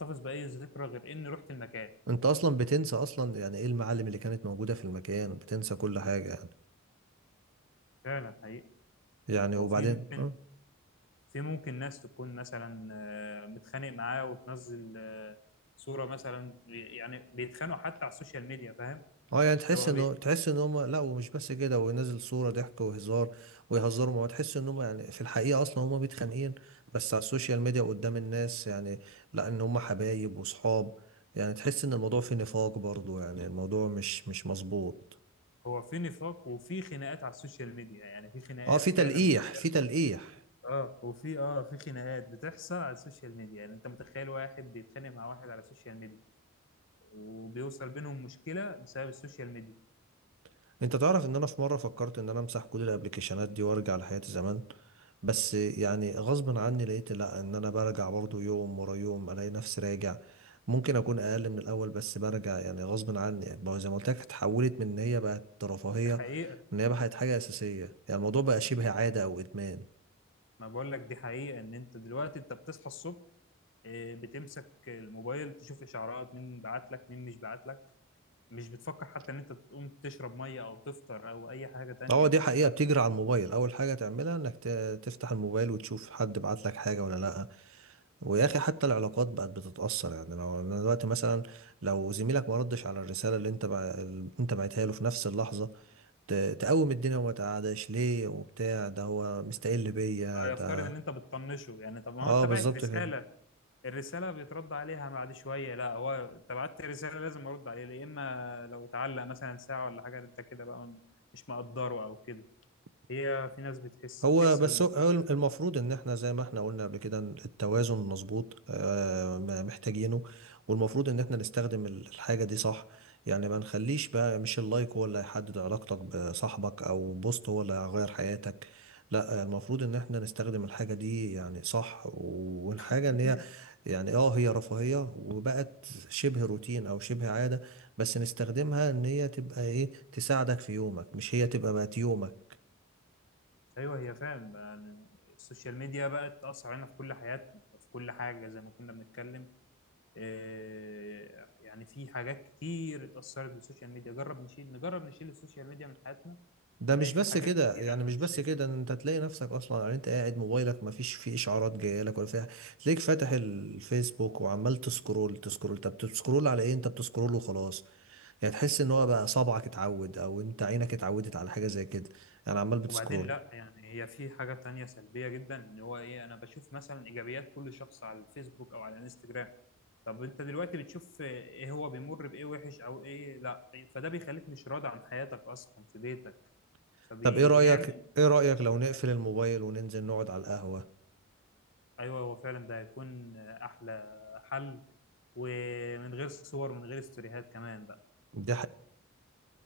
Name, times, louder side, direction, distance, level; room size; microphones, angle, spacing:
voice 1, 0.0-1.9 8.0-8.6 9.5-10.3 11.3-15.4 15.9-19.0 19.7-20.0 35.6-39.3 40.6-46.2 47.0-49.7 66.0-66.6 70.6-73.2 73.8-77.8 78.5-82.3 82.6-82.7 100.3-102.6 102.9-103.2 103.8-111.0 111.3-112.4 113.1-114.2 114.6-114.9 132.8-133.4 143.8-145.1 145.4-147.4 147.9-149.5 150.1-156.4 156.9-157.5 157.7-158.2 158.5-158.6 172.9-179.5 180.1-186.3 187.1-187.9 192.0-194.8 195.3-198.0, left 3 dB, 65° left, 1.5 m, -40 dB
voice 2, 2.1-6.5 9.3-10.3 19.3-26.6 26.9-30.9 31.3-35.0 38.7-40.4 50.8-54.6 55.2-60.2 60.4-66.2 66.7-69.9 82.1-87.5 88.2-95.7 96.3-100.9 102.2-103.1 114.2-133.5 133.9-142.3 156.8-167.8 168.1-172.1 172.5-173.3 187.2-190.9 198.3-198.7, right 4 dB, 85° right, 0.9 m, -31 dB
26.5 x 11.0 x 4.7 m
head